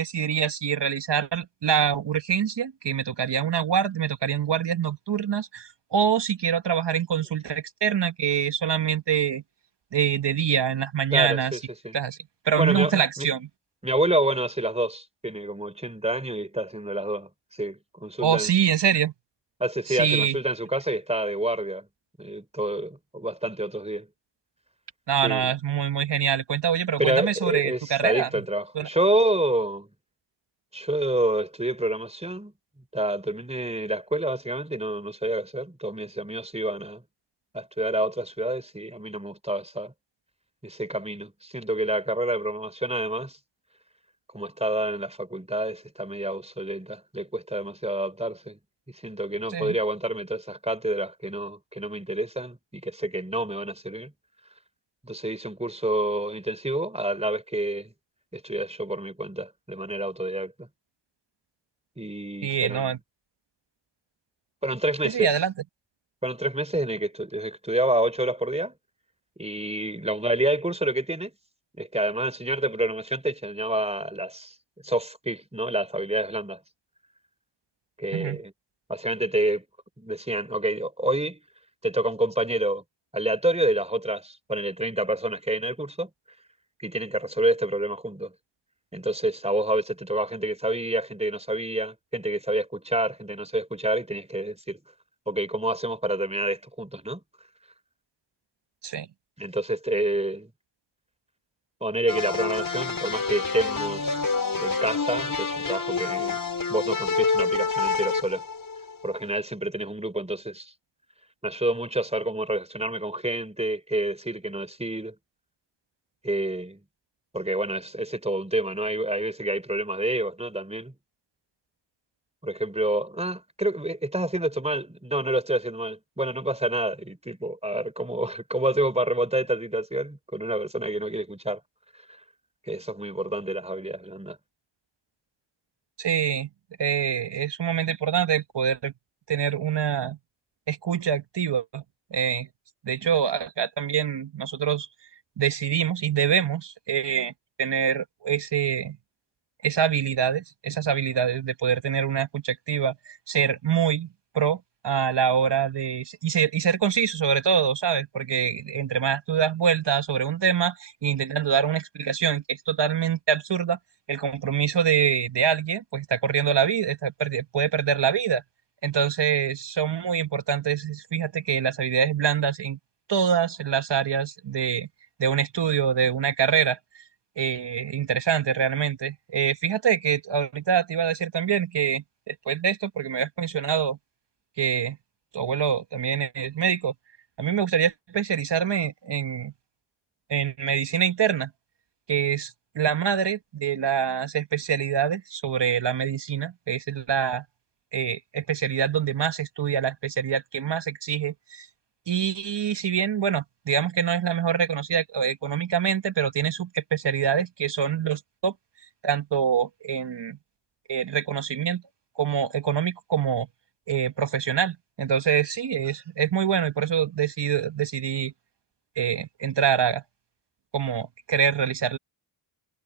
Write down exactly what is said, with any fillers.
decidiría si realizar la urgencia, que me tocaría una guardia, me tocarían guardias nocturnas, o si quiero trabajar en consulta externa, que es solamente de, de día, en las Claro, sí, mañanas y sí, sí. cosas así. Pero a mí Bueno, me mi, gusta la mi, acción. mi abuelo, bueno, hace las dos. Tiene como ochenta años y está haciendo las dos. Sí, consulta Oh, en, sí, en serio. hace, sí, hace Sí, consulta en su casa y está de guardia. Eh, todo, bastante otros días. no, no, Sí. es muy, muy genial. Cuenta, oye, pero Pero cuéntame sobre eh, tu es carrera. adicto al trabajo. Suena- Yo, yo estudié programación, ta- terminé la escuela básicamente y no, no sabía qué hacer. Todos mis amigos iban a, a estudiar a otras ciudades y a mí no me gustaba esa, ese camino. Siento que la carrera de programación además, como está dada en las facultades, está media obsoleta, le cuesta demasiado adaptarse. Y siento que no Sí, podría aguantarme todas esas cátedras que no, que no me interesan y que sé que no me van a servir. Entonces hice un curso intensivo a la vez que estudié yo por mi cuenta, de manera autodidacta. Y sí, no, fueron, fueron tres sí, sí, meses. adelante. Fueron tres meses en el que estu- estudiaba ocho horas por día. Y la modalidad del curso lo que tiene es que además de enseñarte programación, te enseñaba las soft skills, ¿no? Las habilidades blandas. Ujú. Que básicamente te decían, ok, hoy te toca un compañero aleatorio de las otras, ponele treinta personas que hay en el curso y tienen que resolver este problema juntos. Entonces a vos a veces te tocaba gente que sabía, gente que no sabía, gente que sabía escuchar, gente que no sabía escuchar y tenías que decir, ok, ¿cómo hacemos para terminar esto juntos, no? Sí, Entonces te ponele que la programación, por más que estemos en casa, es un trabajo que vos no construís una aplicación entera solo. Por lo general siempre tenés un grupo, entonces me ayudó mucho a saber cómo relacionarme con gente, qué decir, qué no decir. eh, porque bueno, es, ese es todo un tema, ¿no? Hay, hay veces que hay problemas de egos, ¿no? También. Por ejemplo, ah, creo que estás haciendo esto mal. No, no lo estoy haciendo mal. Bueno, no pasa nada. Y tipo, a ver, ¿cómo, cómo hacemos para remontar esta situación con una persona que no quiere escuchar? Que eso es muy importante, las habilidades blandas. sí, eh, es sumamente importante poder tener una escucha activa. Eh, de hecho, acá también nosotros decidimos y debemos eh, tener ese, esas habilidades, esas habilidades de poder tener una escucha activa, ser muy pro a la hora de, y ser, y ser conciso sobre todo, ¿sabes? Porque entre más tú das vueltas sobre un tema e intentando dar una explicación que es totalmente absurda, el compromiso de, de alguien pues está corriendo la vida, está, perdi- puede perder la vida. Entonces son muy importantes, fíjate que las habilidades blandas en todas las áreas de, de un estudio, de una carrera, eh, interesante realmente. Eh, fíjate que ahorita te iba a decir también que después de esto, porque me habías mencionado que tu abuelo también es médico, a mí me gustaría especializarme en, en medicina interna, que es la madre de las especialidades sobre la medicina, es la eh, especialidad donde más se estudia, la especialidad que más exige y si bien, bueno, digamos que no es la mejor reconocida eh, económicamente, pero tiene subespecialidades que son los top, tanto en eh, reconocimiento como económico como eh, profesional. Entonces, sí, es, es muy bueno y por eso decidí, decidí eh, entrar a como querer realizar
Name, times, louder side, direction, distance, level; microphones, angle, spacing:
voice 1, 0.0-9.4 9.9-11.6 11.9-12.2 12.4-13.5 18.2-19.1 19.9-20.4 25.1-28.3 28.7-28.9 49.5-49.7 62.4-63.0 65.0-65.5 78.1-78.4 98.8-99.1 136.0-136.5 136.8-138.9 139.3-140.2 140.7-141.8 142.1-142.5 142.8-144.9 145.4-147.3 147.6-149.0 149.6-154.1 154.3-163.8 164.1-168.4 168.8-172.8 173.1-174.9 175.2-176.8 177.4-184.0 184.6-185.0 185.3-186.9 187.4-189.5 190.3-191.5 192.1-197.4 197.9-201.7 202.1-208.5 209.0-210.4 210.9-211.8 212.2-213.5 213.9-218.3 219.0-220.0 220.7-222.0, right 8 dB, 60° right, 1.4 m, -25 dB
voice 2, 11.1-11.6 11.8-12.0 12.6-13.3 13.8-18.5 19.6-21.9 22.2-24.1 25.2-25.5 27.0-29.9 30.7-32.5 32.9-37.0 37.5-39.9 40.6-43.4 44.3-48.6 48.9-54.1 55.0-57.9 58.3-60.7 62.0-62.9 64.6-65.3 66.2-68.7 69.4-71.3 71.7-74.5 74.8-76.6 78.0-78.5 78.9-79.6 80.0-81.4 81.8-82.8 83.1-86.1 86.8-88.3 88.9-94.8 95.3-97.2 99.4-100.5 101.8-106.4 106.7-108.4 109.0-110.7 111.4-115.1 116.2-116.8 117.3-120.9 122.4-131.6 132.7-134.4, right 1 dB, 15° right, 4.2 m, -28 dB
sound 1, 102.1-109.1, left 4 dB, 45° left, 4.7 m, -27 dB
cardioid pair, 50°, 47 cm